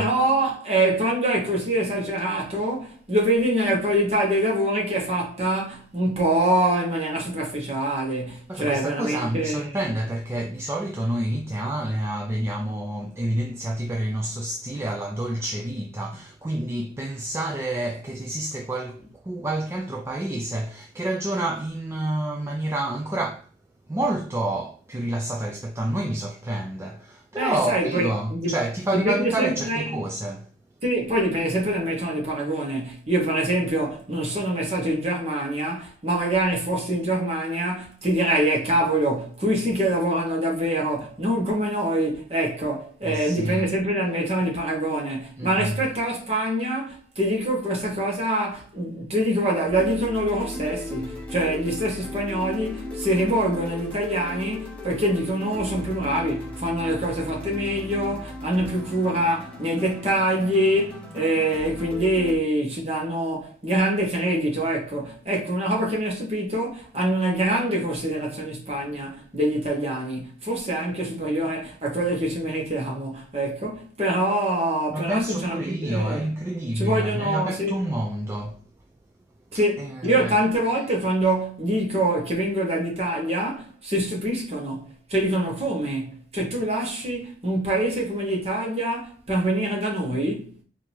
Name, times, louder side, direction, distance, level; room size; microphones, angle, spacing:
voice 1, 0.0-9.7 27.4-28.5 28.9-29.9 30.8-76.3 76.7-77.8 79.5-90.6, right 1 dB, 35° right, 1.4 m, -25 dB
voice 2, 8.5-23.5 23.9-30.5 43.0-43.7 45.4-45.8 74.9-78.6 79.5-80.3, right 1 dB, 15° right, 0.4 m, -28 dB
sound 1, 49.7-62.4, left 2 dB, 5° left, 1.1 m, -36 dB
3.8 x 2.7 x 4.6 m
head